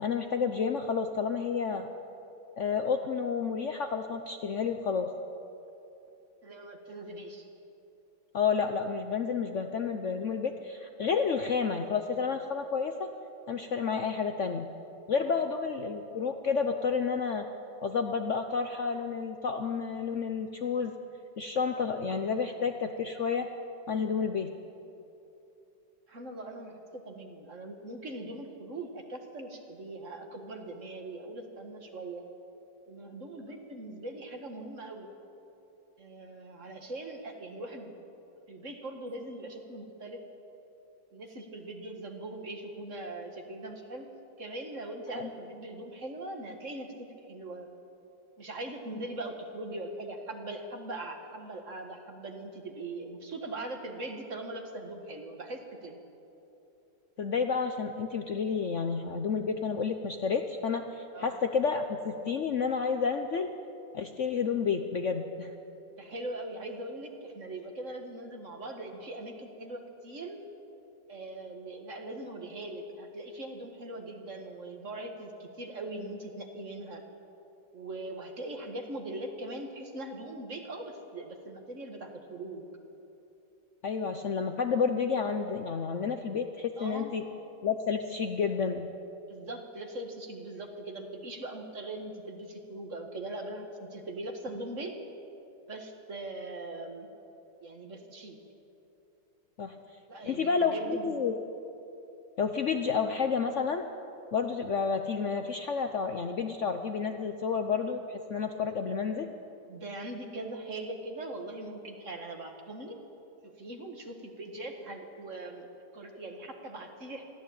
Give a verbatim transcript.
انا محتاجه بيجامه خلاص، طالما هي آه، قطن ومريحه خلاص ما بتشتريها لي وخلاص. انما ما بتنزليش. اه لا لا، مش بنزل، مش بهتم بهدوم البيت غير الخامه، يعني خلاص هي طالما الخامه كويسه انا مش فارق معايا اي حاجه تانية. غير بقى هدوم ال- الخروج كده بضطر ان انا اظبط بقى طرحه، لون الطقم، لون الشوز، الشنطه، يعني ده بيحتاج تفكير شويه عن هدوم البيت. سبحان الله، انا العكس تماما. انا ممكن هدوم الخروج اكسل اشتريها، اكبر دماغي، اقول استنى شويه. إنما هدوم البيت بالنسبه لي حاجه مهمه قوي. آه علشان يعني الواحد في البيت برضو لازم يبقى شكله مختلف. الناس اللي في البيت دول ذنبهم ايه؟ يشوفونا شكلنا مش حلو. كمان لو انت قاعده في البيت بهدوم حلوه ما هتلاقي نفسيتك حلوه. مش عايزه تنزلي بقى وتخرجي ولا حاجه، حابه حابه حابه القعده، حابه ان انت تبقي مبسوطه بقعده البيت دي طالما لابسه هدوم حلوه، بحس كده. تصدقي بقى عشان انتي بتقولي لي يعني هدوم البيت وانا بقول لك ما اشتريتش، فانا اه، حاسه كده حسستيني ان انا عايزه انزل اشتري هدوم بيت بجد. ده حلو قوي. عايزه اقول لك احنا يبقى كده لازم ننزل مع بعض، لان في اماكن حلوه كتير. آه ل- لا لازم اوريها لك. هتلاقي فيها هدوم حلوه جدا وفرايتيز كتير قوي ان انت تنقي منها. و- وهتلاقي حاجات موديلات كمان تحس انها هدوم بيت، اه بس بس الماتيريال بتاعت الخروج. ايوه، عشان لما حد برضه يجي عند يعني عندنا في البيت تحس ان اه انتي لابسه لبس شيك جدا. بالظبط، لابسه لبس شيك بالظبط كده. ما تبقيش بقى مضطره ان انت تلبسي خروج او كده، لا بالعكس انت هتبقي لابسه هدوم بيت. بس آم، يعني بس شيك. صح. لا انتي بقى يعني لو في بجد دي. لو في بيج او حاجه مثلا برضه تبقى ابعتيلي، ما فيش حاجه تعر... يعني بيج تعرفيه بينزل صور برضه بحيث ان انا اتفرج قبل ما انزل. ده عندي كذا حاجه كده والله، ممكن فعلا ابعتهم لك. شوفيهم، شوفي البيجات هل و... يعني حتى بعتيلي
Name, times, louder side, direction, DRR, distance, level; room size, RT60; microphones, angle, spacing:
voice 1, 0.0-1.9 2.6-5.1 8.3-13.1 13.5-14.7 15.1-17.5 17.8-20.9 21.4-23.5 23.9-24.5 45.2-45.3 57.2-63.5 63.9-65.5 83.8-87.2 87.6-88.9 99.6-99.8 100.2-101.4 102.4-103.9 104.3-109.3, left 5 dB, 55° left, 6 dB, 0.9 m, -30 dB
voice 2, 6.4-7.4 15.2-15.4 26.1-32.2 32.9-35.2 36.0-37.9 38.5-40.2 41.1-44.1 44.4-47.7 48.4-56.0 61.1-61.3 65.9-70.4 71.1-77.0 77.7-82.7 86.8-87.1 89.3-95.0 95.7-97.1 97.6-98.4 100.1-101.2 109.7-113.0 113.4-115.7 115.9-117.2, right 2 dB, 45° right, 4 dB, 2.0 m, -41 dB
21.5 x 14.5 x 8.7 m, 2.9 s
omnidirectional pair, 2.0 m